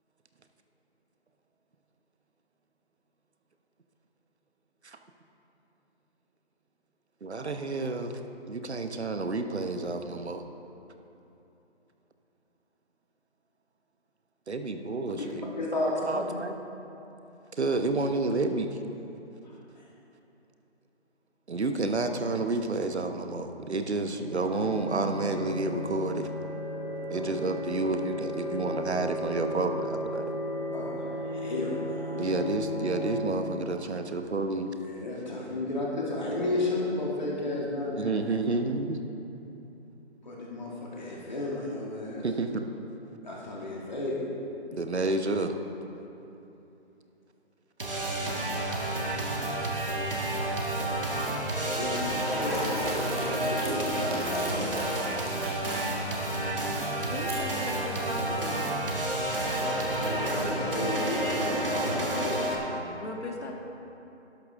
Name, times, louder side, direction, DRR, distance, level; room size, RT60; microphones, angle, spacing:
voice 1, 7.2-8.1 8.5-10.4 14.5-15.5 16.0-16.5 17.6-18.7 21.5-26.3 27.1-30.3 32.2-34.7 38.0-39.0 42.2-42.7 44.7-45.5, right 3 dB, 70° right, 6 dB, 1.0 m, -30 dB
voice 2, 15.2-16.2 19.4-19.9 27.1-27.3 30.7-32.2 34.7-38.1 40.2-42.3 43.2-44.2 51.6-54.6 59.5-62.7, left 2 dB, 40° left, -5 dB, 2.5 m, -33 dB
sound 1, 23.8-33.3, left 1 dB, 25° left, 1.3 m, -35 dB
sound 2, 47.8-62.6, right 1 dB, 50° right, 1.7 m, -30 dB
Crumpling crinkling, 52.3-56.1 56.6-57.8, right 1 dB, 30° right, 2.8 m, -41 dB
voice 3, 57.0-58.6 63.0-63.5, left 2 dB, 70° left, 1 dB, 1.9 m, -37 dB
12.0 x 11.5 x 3.6 m, 3.0 s
figure-of-eight pair, 175°, 35 cm